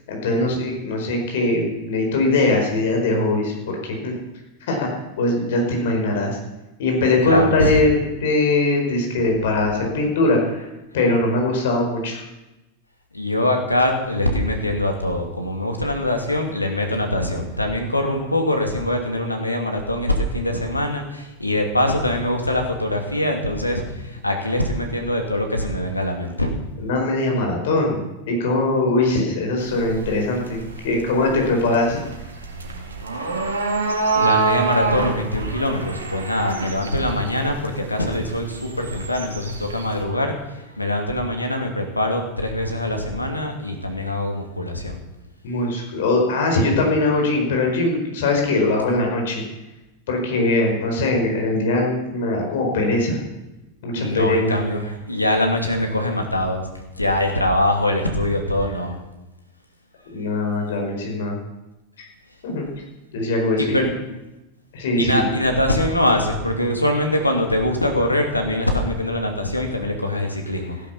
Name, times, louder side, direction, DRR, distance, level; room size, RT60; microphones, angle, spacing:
voice 1, 0.1-4.1 4.6-4.9 5.2-6.4 6.8-7.9 8.2-10.7 10.9-12.2 26.8-32.0 45.4-49.4 50.1-53.2 53.8-54.6 60.1-61.4 62.0-62.1 62.4-62.7 63.1-63.8 64.7-65.2, left 2 dB, 55° left, 1 dB, 4.7 m, -21 dB
voice 2, 7.2-7.7 13.1-26.5 34.1-40.4 40.8-45.0 53.9-56.7 57.0-58.9 63.6-63.8 65.0-70.8, left 1 dB, 85° left, 3 dB, 2.7 m, -23 dB
sound 1, 29.6-40.0, right 4 dB, 70° right, 2.7 m, -27 dB
15.5 x 11.0 x 7.2 m, 1.0 s
figure-of-eight pair, 90°, 0 cm